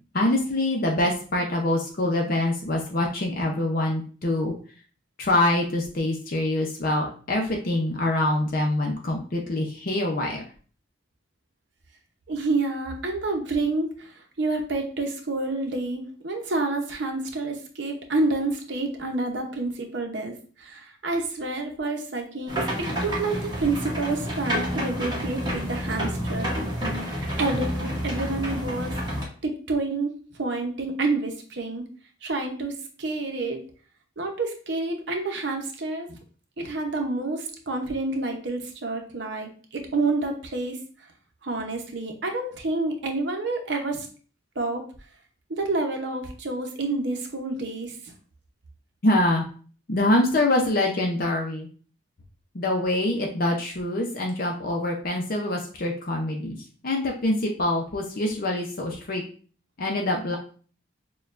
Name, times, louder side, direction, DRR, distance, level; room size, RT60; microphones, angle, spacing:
voice 1, 0.1-4.5 5.2-10.4 49.0-49.4 49.9-51.7 52.5-56.6 56.8-59.2 59.8-60.4, left 1 dB, 45° left, 1 dB, 0.6 m, -25 dB
voice 2, 12.3-26.5 27.0-30.1 30.4-31.9 32.2-33.6 34.2-36.2 36.6-40.8 41.4-44.1 44.6-44.8 45.5-48.1, right 3 dB, 60° right, 3 dB, 0.7 m, -29 dB
sound 1, 22.5-29.2, equal, 20° right, 1.0 m, -29 dB
6.5 x 2.3 x 2.4 m, 0.41 s
head